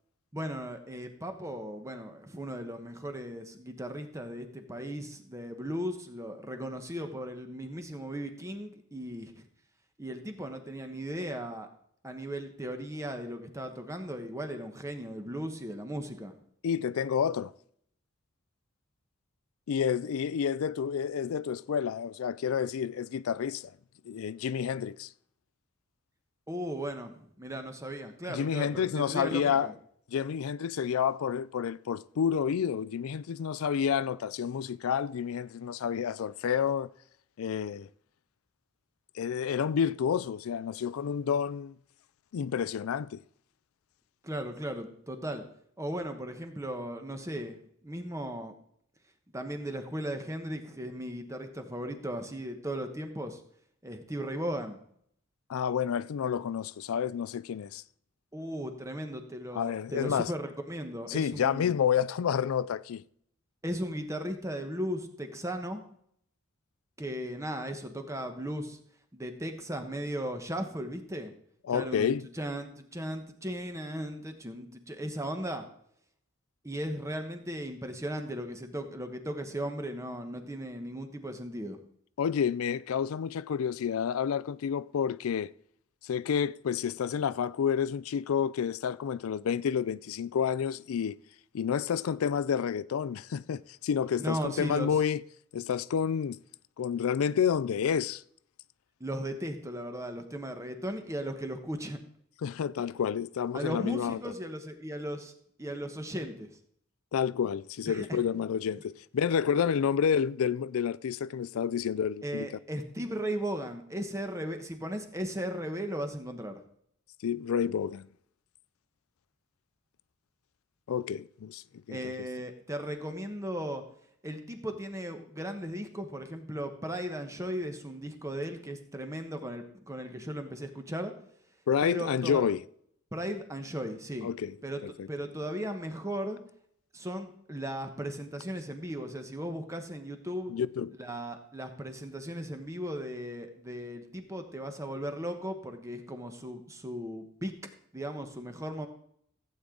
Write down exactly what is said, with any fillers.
Bueno, eh, Papo, bueno, fue uno de los mejores guitarristas de este país de blues, lo- reconocido por el mismísimo B B. King, y, y el tipo no tenía ni idea a nivel teoría de lo que estaba tocando, igual era un genio del blues y de la música. Y te tengo otro. Y es, y, y es de tu, es de tu escuela, o sea, quiero decir, es guitarrista, eh, Jimi Hendrix. Uh, bueno, mira, no sabía. Claro, Jimi claro, pero Hendrix sí no tendría lógica. sabía, Jimi Hendrix se guiaba por, el- por el por puro oído. Jimi Hendrix no sabía notación musical, Jimi Hendrix no sabía solfeo, eh, eh, era un virtuoso, o sea, nació con un don impresionante. Claro, claro, total. O bueno, por ejemplo, no sé, mismo también de la escuela de Hendrix, que es mi guitarrista favorito así de todos los tiempos, eh, Steve Ray Vaughan. Ah, bueno, él no lo conozco, ¿sabes? No sé quién es. Uh, tremendo, te A lo, ver, te es lo súper más, recomiendo. Es sí, ya mismo un, voy a tomar nota aquí. es un guitarrista de blues texano que nada, eso, toca blues de Texas medio shuffle, ¿viste? Ok. Tarun, tu, chan, tu, chan, tu, chinan, tu, chun, tu, ch- esa onda. Y es realmente impresionante lo que, se to- lo que toca ese hombre, no, no tiene ningún tipo de sentido. Oye, me causa mucha curiosidad hablar contigo porque sé que pues si estás en la facu eres un chico que debe estar como entre los veinte y los veinticinco años y, y no estás con temas de reggaetón, sino que estás No, con sí, temas los, muy, estás con, con realmente donde es, los detesto, la verdad, los temas de reggaetón y a los que lo escuchan. tal cual, A estamos en la los misma onda. músicos y a los, y a los, y a los oyentes. Tal cual, si se les puede llamar oyentes. Ven, recuérdame el nombre del, del, del artista que me estabas diciendo, el guitarra. Eh, Steve Ray Vaughan, S R B, si pones S R B lo vas a encontrar. Steve Ray Vaughan. Ok, música, guitarrista. Eh, te recomiendo, el tipo tiene grandes discos, por ejemplo, Pride and Joy es un disco de él que es tremendo con el, con el que yo lo empecé a escuchar, Pride pero and toda- Joy. Pride and Joy, Ok, sí, pero, to- perfecto. pero todavía mejor son las presentaciones en vivo, o sea, si vos buscas en YouTube YouTube. la- las presentaciones en vivo de- del tipo, te vas a volver loco porque es como su, su peak, digamos, su mejor momento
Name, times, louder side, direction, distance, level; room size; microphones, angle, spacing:
voice 1, 0.3-9.5 10.0-11.7 12.0-16.3 26.5-29.7 44.2-45.4 45.8-47.6 47.8-48.5 49.3-53.4 53.8-54.8 58.3-61.7 63.6-65.8 67.0-68.8 69.1-71.3 71.7-75.7 76.6-81.8 94.2-94.9 99.0-102.0 103.5-105.3 105.6-106.5 107.9-108.2 112.2-116.6 121.9-123.8 124.2-131.1 131.8-132.4 133.1-134.3 134.6-134.8 135.1-136.4 136.9-140.5 141.0-147.5 147.9-148.9, equal, 15° right, 1.1 m, -37 dB
voice 2, 16.6-17.5 19.7-23.7 24.1-25.1 28.3-29.7 30.1-36.9 37.4-37.9 39.1-41.7 42.3-43.2 55.5-57.8 59.5-60.3 61.1-63.0 71.7-72.3 82.2-85.5 86.0-91.2 91.5-95.2 95.5-96.4 96.8-98.2 102.4-104.2 107.1-112.5 117.2-118.1 120.9-121.6 121.9-122.1 131.7-132.6 134.2-134.6 134.8-135.1 140.5-140.9, left 7 dB, 85° left, 0.4 m, -29 dB
15.0 x 8.6 x 3.8 m
head